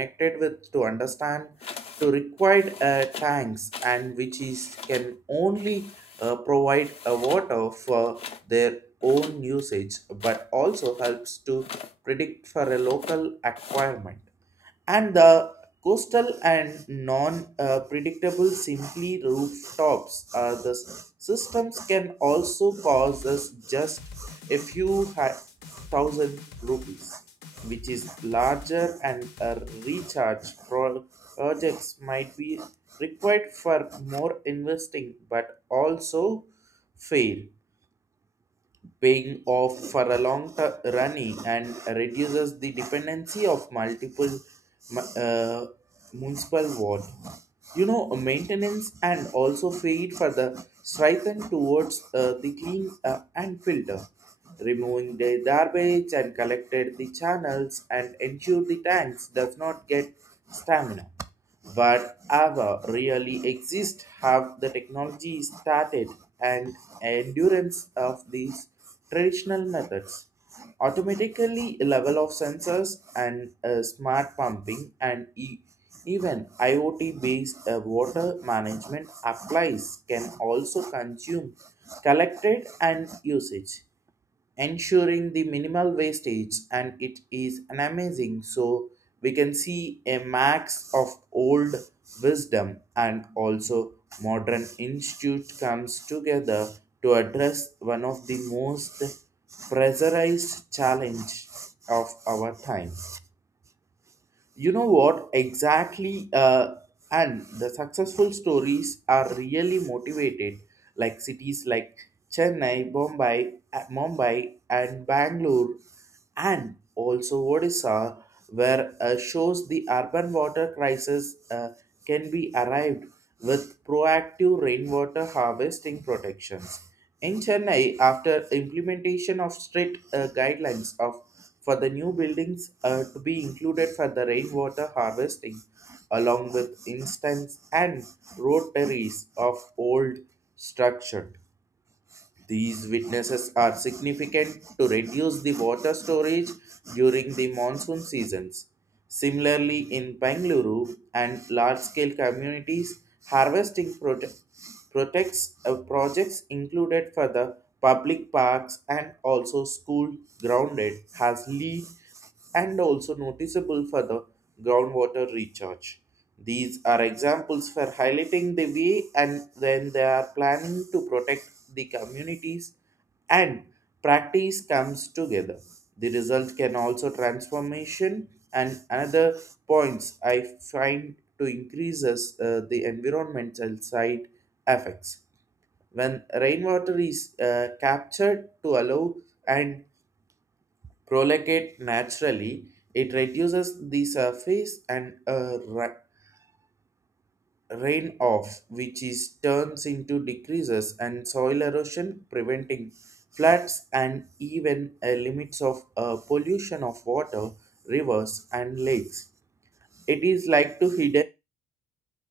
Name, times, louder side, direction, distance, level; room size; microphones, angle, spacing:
voice 1, 0.0-1.7 2.0-11.7 12.1-14.2 14.9-25.4 25.7-27.2 27.6-32.7 33.0-36.4 37.0-37.5 39.0-44.4 44.9-45.7 46.1-47.4 47.7-54.1 54.5-60.1 60.5-61.1 61.6-68.6 69.1-70.2 70.5-75.6 76.0-81.5 81.9-83.8 84.6-88.9 89.2-96.8 97.0-99.2 99.6-103.2 104.6-106.8 107.1-110.6 111.0-111.9 112.3-115.8 116.4-121.8 122.1-123.1 123.4-126.8 127.2-131.2 131.7-140.3 140.6-141.3 142.5-148.6 149.1-153.0 153.2-161.9 162.5-164.2 164.6-165.9 166.5-172.7 173.3-173.6 174.0-175.6 176.0-178.3 178.5-184.3 184.7-185.2 185.9-189.2 189.5-189.8 191.1-192.7 192.9-196.0 197.7-202.9 203.4-207.5 207.9-209.2 210.1-211.2, right 4 dB, 15° right, 0.3 m, -26 dB
sound 1, 1.6-2.1 2.4-3.3 3.7-4.1 4.3-5.1 5.6-6.3 6.7-7.5 7.8-8.4 9.0-11.2 11.5-11.9 12.6-13.2 13.6-13.9, left 6 dB, 35° left, 0.5 m, -40 dB
sound 2, 22.9-30.2, left 4 dB, 80° left, 0.8 m, -43 dB
4.0 x 2.3 x 4.6 m
cardioid pair, 110°, 17 cm